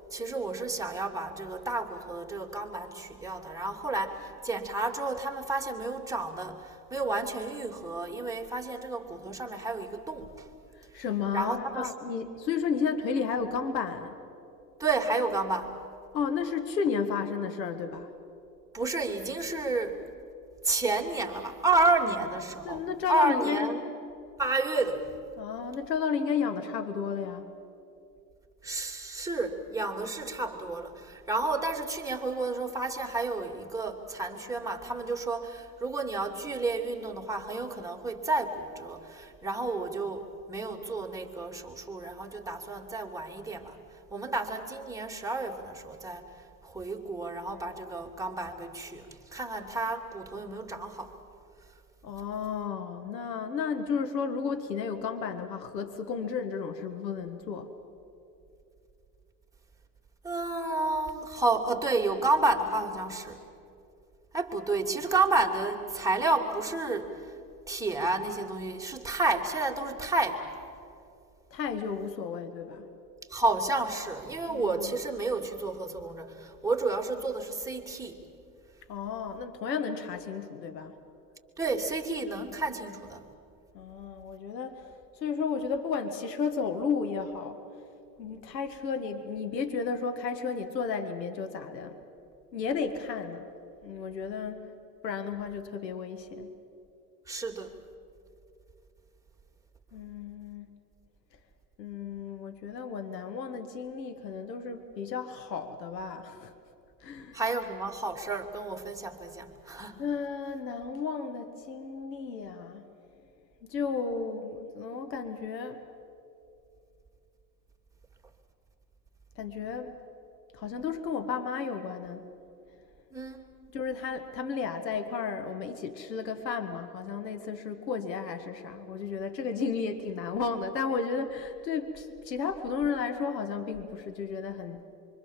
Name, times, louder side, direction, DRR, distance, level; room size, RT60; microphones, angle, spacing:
voice 1, 0.1-10.5 11.0-11.9 14.8-15.8 18.7-20.0 20.6-23.8 24.4-25.1 28.6-43.8 44.1-46.2 46.6-51.1 60.2-63.4 64.3-67.2 67.7-70.5 73.3-78.2 81.6-83.2 97.3-97.7 107.3-110.0 123.1-123.5, right 2 dB, 5° right, 0 dB, 2.9 m, -31 dB
voice 2, 10.9-14.2 16.1-18.1 22.6-23.8 25.4-27.4 52.0-57.7 71.5-72.8 74.5-74.9 78.9-80.9 83.7-84.9 85.2-87.6 88.2-92.0 92.5-93.5 93.8-94.7 95.0-96.5 99.9-100.7 101.8-106.5 107.0-107.4 110.0-112.9 113.6-115.8 119.4-119.9 120.5-122.3 123.7-134.8, left 6 dB, 80° left, 8 dB, 1.7 m, -33 dB
26.5 x 24.5 x 7.5 m, 2.7 s
figure-of-eight pair, 75°, 50 cm